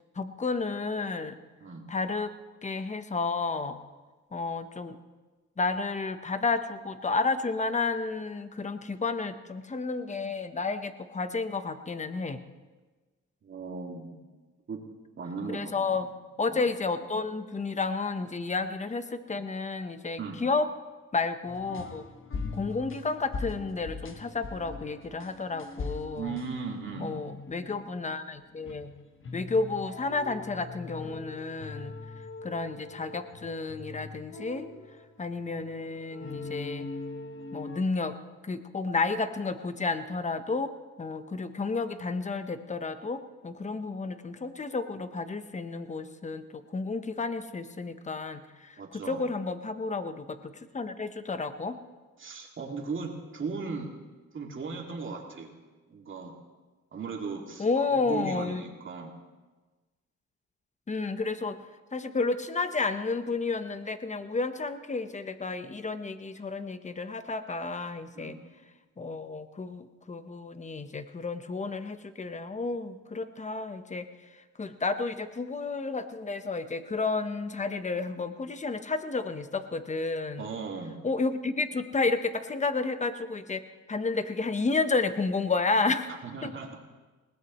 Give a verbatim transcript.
접근을 음. 다르게 해서, 어, 좀, 나를 받아주고 또 알아줄 만한 그런 기관을 좀 찾는 게 나에게 또 과제인 것 같기는 해. 어, 그, 맞는 것 같아. 그래서 어제 어, 이제 어떤 분이랑은 이제 이야기를 했을 때는 이제 음, 기업 말고 공공기관 같은 데를 좀 찾아보라고 얘기를 음, 하더라고. 음, 어, 외교부나 이제 외교부 산하단체 같은 경우는 그런 이제 자격증이라든지 아니면은 이제 뭐 능력, 그 꼭 나이 같은 걸 보지 않더라도 어, 그리고 경력이 단절됐더라도 어, 그런 부분을 좀 총체적으로 받을 수 있는 곳은 또 공공기관일 수 있으니까 그쪽을 맞죠. 한번 파보라고 누가 또 추천을 해주더라고. 어, 근데 그거 좋은, 좀 조언이었던 것 같아. 뭔가, 아무래도 오, 공공기관이니까. 음, 그래서 사실 별로 친하지 않는 분이었는데 그냥 우연찮게 이제 내가 이런 얘기 저런 얘기를 하다가 음, 이제 어, 그, 그분이 이제 그런 조언을 해주길래 어, 그렇다. 이제 그 나도 이제 구글 같은 데서 이제 그런 자리를 한번 포지션을 찾은 적은 있었거든. 어, 어, 여기 되게 좋다. 이렇게 딱 생각을 해가지고 이제 봤는데 그게 한 이 년 전에 공 본 거야.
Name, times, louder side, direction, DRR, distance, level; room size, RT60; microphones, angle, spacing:
voice 1, 0.1-1.4 1.9-2.3 2.6-3.8 4.3-5.0 5.6-12.4 15.5-16.1 16.4-20.7 21.1-22.0 22.5-26.4 27.0-28.9 29.3-31.9 32.4-34.7 35.2-36.9 37.5-38.1 38.4-40.7 41.0-51.8 57.6-58.6 60.9-61.6 61.9-68.4 69.0-74.1 74.3-80.5 81.0-83.6 83.9-86.1 86.4-86.5, left 3 dB, 25° left, 10 dB, 1.1 m, -31 dB
voice 2, 13.4-14.2 14.7-14.8 15.2-15.7 16.5-16.6 20.2-20.4 26.1-27.1 48.8-49.2 52.2-53.9 54.3-55.5 55.9-56.3 56.9-57.7 57.9-59.1 68.1-68.4 80.4-81.0 86.2-86.7, right 4 dB, 40° right, 1 dB, 2.4 m, -37 dB
sound 1, 21.5-28.1 28.5-37.8, left 3 dB, 40° left, 1.4 m, -41 dB
20.5 x 18.5 x 3.1 m, 1.3 s
cardioid pair, 90°, 30 cm